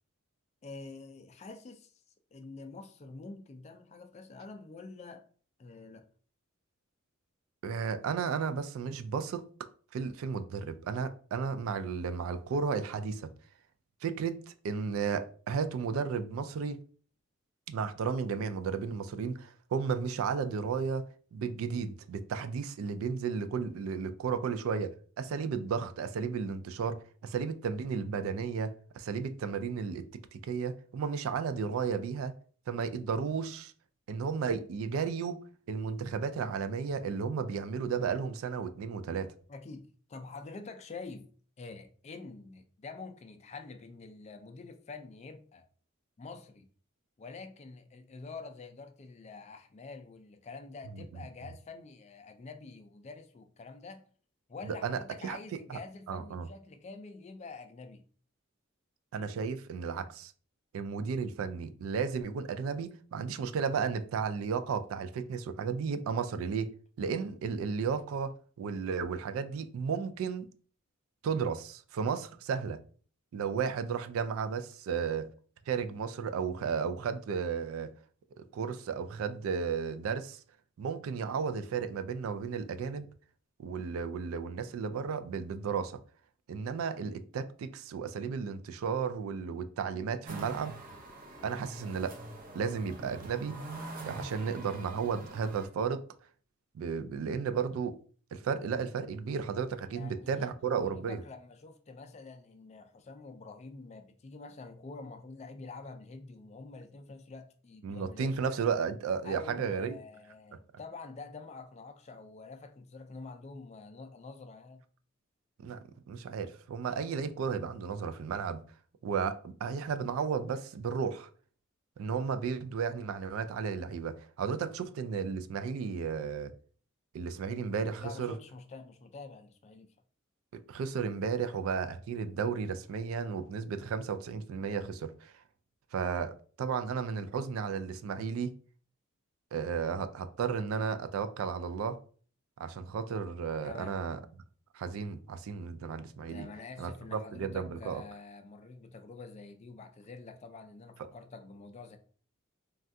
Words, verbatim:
آه، حاسس إن مصر ممكن تعمل حاجة في كأس العالم ولا آه لا؟ آه، انا انا بس مش بثق في ال- في المدرب. انا انا مع ال- مع الكرة الحديثة. فكرة ان هاتوا مدرب مصري، مع احترامي لجميع المدربين المصريين، هم مش على دراية بالجديد، بالتحديث اللي بينزل لكل للكرة كل شوية. أساليب الضغط، أساليب الانتشار، أساليب التمرين البدنية، أساليب التمارين ال- التكتيكية، هم مش على دراية بيها، فما يقدروش إن هم يجاريوا المنتخبات العالمية اللي هم بيعملوا ده بقالهم سنة واتنين وتلاتة. أكيد. طب حضرتك شايف آه إن ده ممكن يتحل بإن المدير الفني يبقى مصري، ولكن الإدارة زي إدارة الأحمال والكلام ده تبقى جهاز فني آه، أجنبي ودارس والكلام ده؟ ولا ده أنا حضرتك في عايز في الجهاز آه الفني آه بشكل كامل يبقى أجنبي؟ انا شايف ان العكس. المدير الفني لازم يكون اجنبي. ما عنديش مشكله بقى ان بتاع اللياقه وبتاع الفتنس والحاجات دي يبقى مصري. ليه؟ لان ال- اللياقه وال- والحاجات دي ممكن تدرس في مصر سهله. لو واحد راح جامعه بس آه، خارج مصر، او خ- او خد آه، كورس، او خد آه، درس، ممكن يعوض الفارق ما بيننا وبين الاجانب وال... وال... والناس اللي بره بال- بالدراسه. انما ال- التاكتكس واساليب الانتشار وال... والتعليمات في الملعب، انا حاسس ان لا، لازم يبقى اجنبي عشان نقدر نعوض هذا الفارق. ب... ب- لان برضو الفرق، لا الفرق كبير. حضرتك اكيد بتتابع يعني كرة حضرتك اوروبية. لما شفت مثلا ان حسام وابراهيم بتيجي مثلا كوره المفروض لعيب يلعبها بالهيد يقوموا هما الاثنين في نفس الوقت يدوها منطين في بالهيد، نفس الوقت، آه، حاجة او غريبة. آه، طبعا ده ده ما اقنعكش او لفت انتظارك ان هم عندهم آه، ن- نظره يعني؟ لا مش عارف، هما اي لعيب كورة يبقى عنده نظرة في الملعب، واحنا بنعوض بس بالروح. ان هما بيدوا يعني معنويات عالية للعيبة. حضرتك شفت ان الاسماعيلي آه، الاسماعيلي امبارح لا ما خسر. شفتش، مش تا- مش متابع الاسماعيلي بصراحه. خسر امبارح وبقى اخير الدوري رسميا، وبنسبة خمسة وتسعين في المية خسر. فطبعا انا من الحزن على الاسماعيلي آه، هت- هضطر ان انا اتوكل على الله، عشان خاطر آه، تمام. انا حزين حزين جدا على تمام، الاسماعيلي. انا انا اسف ان اتشرفت جدا حضرتك بلقائك. آه، مريت بتجربه زي دي، وبعتذر لك طبعا ان انا ف- فكرتك بموضوع زي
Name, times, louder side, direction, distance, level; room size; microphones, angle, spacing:
voice 1, 0.6-2.0 2.3-5.2 5.6-6.1 39.5-41.3 41.6-45.6 46.2-46.7 47.2-54.1 54.5-58.0 99.9-108.4 109.2-114.8 128.0-129.9 143.6-144.0 146.3-152.0, left 3 dB, 30° left, 0.3 m, -47 dB
voice 2, 7.6-9.4 9.9-13.3 14.0-16.8 17.7-30.0 30.3-32.3 32.7-33.7 34.1-35.4 35.7-39.3 51.1-51.2 54.6-55.4 55.7-55.8 56.1-56.5 59.1-60.3 60.7-66.7 67.0-68.3 68.6-70.5 71.2-72.8 73.3-75.3 75.7-77.9 78.4-80.4 80.8-83.1 83.6-85.9 86.5-90.7 91.4-92.2 92.5-93.6 94.0-96.0 96.7-98.0 98.3-101.2 107.8-110.0 115.6-115.8 116.1-118.6 119.0-121.3 122.0-126.5 127.1-128.3 130.7-135.4 135.9-138.5 139.5-142.0 142.6-144.2 144.7-146.5 146.8-146.9 147.3-148.0 151.0-151.1, right 6 dB, 75° right, 0.3 m, -33 dB
sound 1, 90.2-95.7, right 2 dB, 40° right, 0.7 m, -45 dB
3.3 x 2.3 x 2.6 m
head